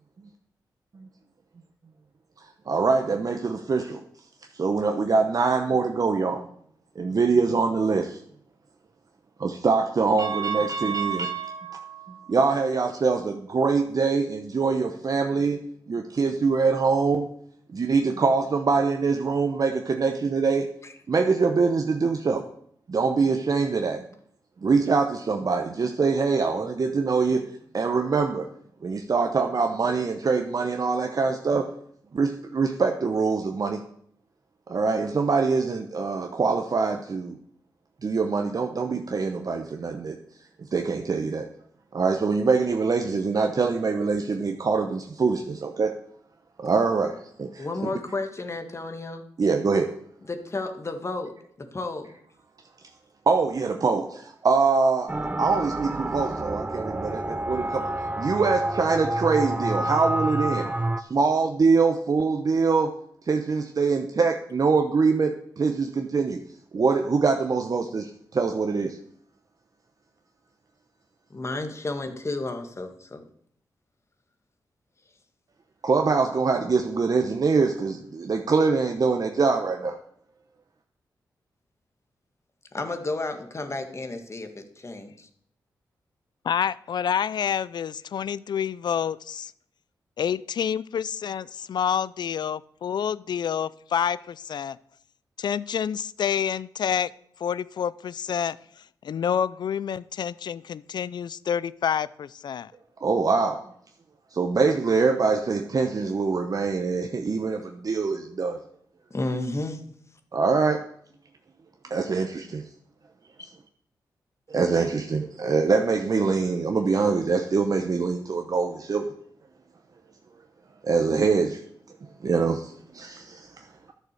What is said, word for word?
All right, that makes it official. So we got nine more to go, y'all. NVIDIA's on the list of stocks to own for the next ten years. Y'all have yourselves a great day. Enjoy your family, your kids who are at home. If you need to call somebody in this room, make a connection today, make it your business to do so. Don't be ashamed of that. Reach out to somebody. Just say, hey, I want to get to know you. And remember, when you start talking about money and trading money and all that kind of stuff, res- respect the rules of money. All right? If somebody isn't uh, qualified to do your money, don't don't be paying nobody for nothing that, if they can't tell you that. All right? So when you're making these relationships, we're not telling you to make relationships and get caught up in some foolishness, okay? All right. One more question, Antonio. Yeah, go ahead. The tel- the vote, the poll. Oh, yeah, the poll. Uh, I only see two votes, so I can't remember. What it come? U S China trade deal. How will it end? Small deal, full deal, tensions stay intact, no agreement, tensions continue. What? Who got the most votes to tell us what it is? Mine's showing two also, so. Clubhouse gonna have to get some good engineers because they clearly ain't doing their job right now. I'm gonna go out and come back in and see if it's changed. I what I have is twenty-three votes, eighteen percent small deal, full deal five percent, tensions stay intact forty-four percent, and no agreement tension continues thirty-five percent. Oh wow. So basically everybody says tensions will remain even if a deal is done. Mm-hmm. All right. That's interesting. That's interesting. Uh, that makes me lean, I'm going to be honest with you, that still makes me lean toward gold and silver as a hedge, you know.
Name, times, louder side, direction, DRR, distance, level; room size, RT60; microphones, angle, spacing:
voice 1, 2.7-4.0 4.5-6.5 7.0-8.2 9.4-15.6 15.9-17.3 17.7-20.7 21.1-22.4 22.9-24.0 24.6-27.5 27.7-28.5 28.8-31.7 32.1-33.8 34.7-37.4 38.0-40.2 40.7-41.5 41.9-45.9 46.6-47.9 49.4-49.9 53.3-55.1 55.4-57.9 58.2-60.7 61.0-62.9 63.3-66.4 66.7-69.0 75.8-80.0 103.0-103.6 104.3-108.6 110.3-110.8 111.9-112.6 113.4-113.5 114.5-119.1 120.8-121.6 122.2-123.9, right 4 dB, 50° right, 4 dB, 0.9 m, -24 dB
voice 2, 47.6-49.2 50.3-52.1 71.3-73.3 82.7-85.3 109.1-109.8, left 2 dB, 35° left, 6 dB, 1.7 m, -32 dB
sound 1, 55.1-61.0, right 1 dB, 20° right, 0.7 m, -28 dB
voice 3, 86.4-89.5 90.2-94.8 95.4-97.1 97.4-98.6 99.0-102.7, left 8 dB, 70° left, 20 dB, 0.4 m, -28 dB
10.5 x 6.5 x 6.7 m, 0.65 s
cardioid pair, 60°, 8 cm